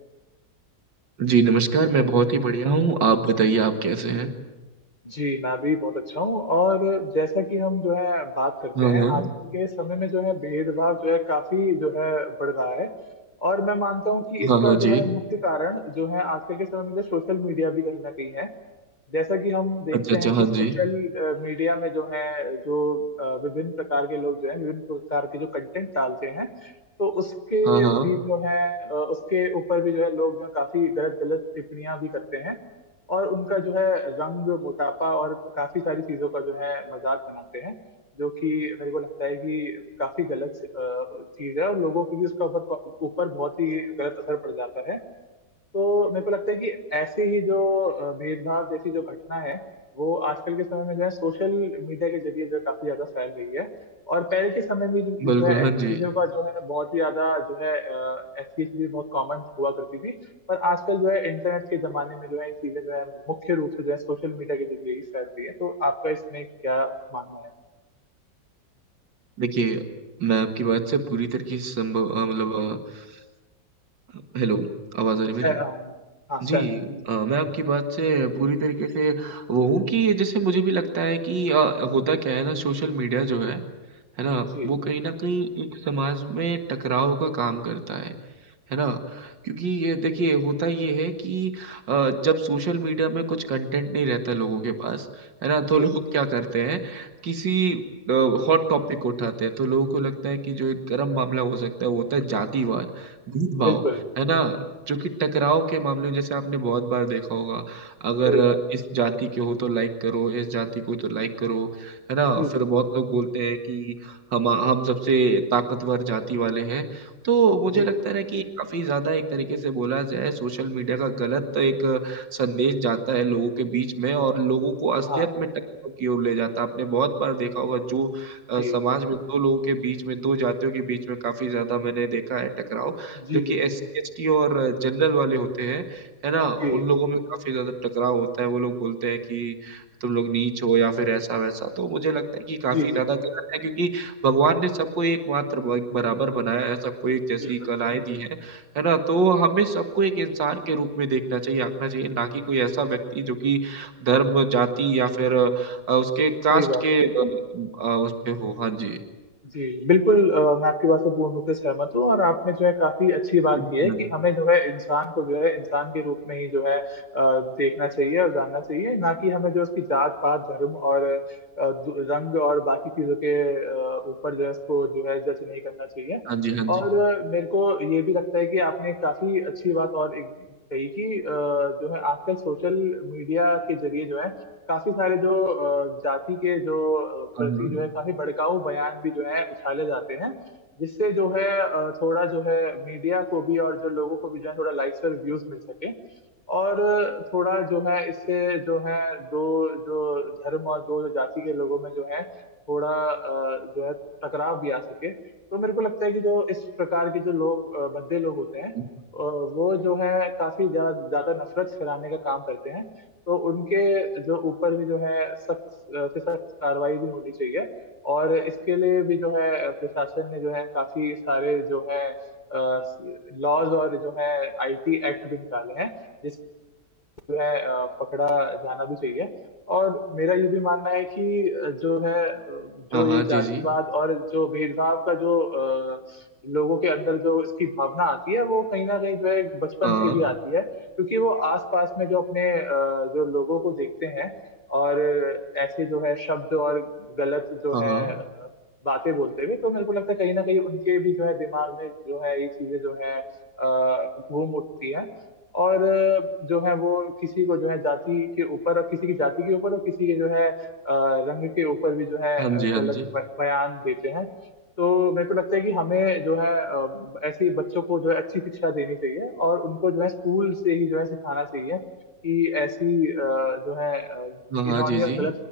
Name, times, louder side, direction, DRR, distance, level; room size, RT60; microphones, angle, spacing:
voice 1, 1.2-4.3 8.8-9.3 14.4-15.1 19.9-20.8 27.7-28.1 55.2-56.0 69.4-69.8 70.2-73.1 74.3-75.5 76.4-76.8 77.1-83.6 84.2-88.2 88.7-103.8 104.2-125.5 125.8-133.8 134.2-159.0 163.5-164.0 176.3-176.8 187.4-187.8 208.7-208.8 232.9-233.7 239.8-240.2 247.7-248.1 262.4-263.1 274.5-275.3, right 5 dB, 90° right, 8 dB, 2.5 m, -24 dB
voice 2, 5.0-9.2 9.5-12.9 13.4-18.5 19.1-20.3 20.6-26.7 27.0-32.6 33.1-37.7 38.2-45.0 45.7-49.6 50.0-53.7 54.1-60.1 60.5-67.5 75.4-75.9 76.3-77.0 84.5-84.7 95.6-95.9 103.6-104.0 108.2-108.6 112.3-112.8 117.7-117.9 125.1-125.3 128.6-128.8 133.2-133.5 136.6-136.8 142.7-143.0 147.4-147.7 156.5-156.8 159.5-171.2 171.6-176.2 176.7-180.3 180.7-184.3 184.7-190.3 190.8-195.9 196.5-202.3 202.7-205.1 205.5-208.7 209.1-212.8 213.3-215.6 215.9-217.7 218.0-222.1 222.5-225.9 226.2-226.4 227.3-229.3 229.7-236.0 236.4-240.7 241.0-244.3 244.7-248.5 248.8-253.2 253.6-255.1 255.5-260.6 260.8-264.3 264.8-271.8 272.2-274.4 274.6-275.3, left 2 dB, 30° left, 8 dB, 1.3 m, -25 dB
24.5 x 21.0 x 9.0 m, 1.1 s
omnidirectional pair, 1.9 m